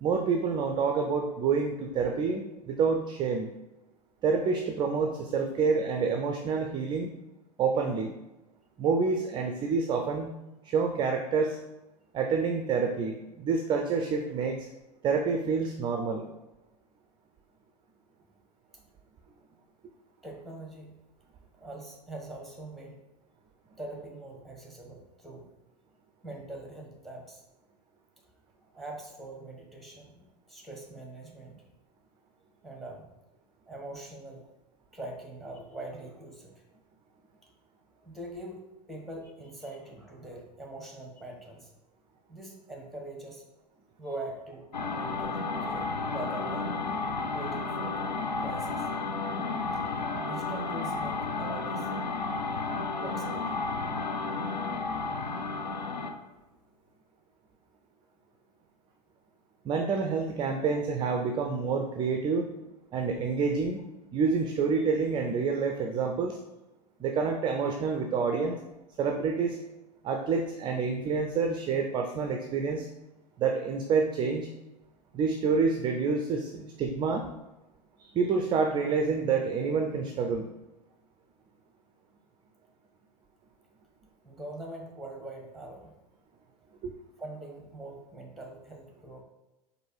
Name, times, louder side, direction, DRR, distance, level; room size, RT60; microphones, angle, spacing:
voice 1, 0.0-3.5 4.2-7.1 7.6-8.1 8.8-10.3 10.6-11.6 12.1-14.7 15.0-16.3 59.6-62.5 62.9-63.8 64.1-66.4 67.0-68.6 69.0-69.6 70.0-72.9 73.4-74.5 75.1-77.3 78.0-80.5 86.8-86.9, right 5 dB, 20° right, 4 dB, 0.4 m, -28 dB
voice 2, 20.2-21.0 21.6-23.0 23.8-25.5 26.2-27.4 28.6-30.2 30.5-31.6 32.6-33.1 33.7-34.5 34.9-36.5 38.0-38.6 38.9-41.7 42.3-43.4 44.0-46.8 47.3-48.9 50.2-51.9 52.9-53.6 84.2-85.9 87.2-89.2, right 2 dB, ahead, 1 dB, 1.1 m, -43 dB
sound 1, 44.7-56.2, left 3 dB, 85° left, 0.5 m, -32 dB
4.5 x 2.7 x 4.5 m, 0.99 s
figure-of-eight pair, 85°, 21 cm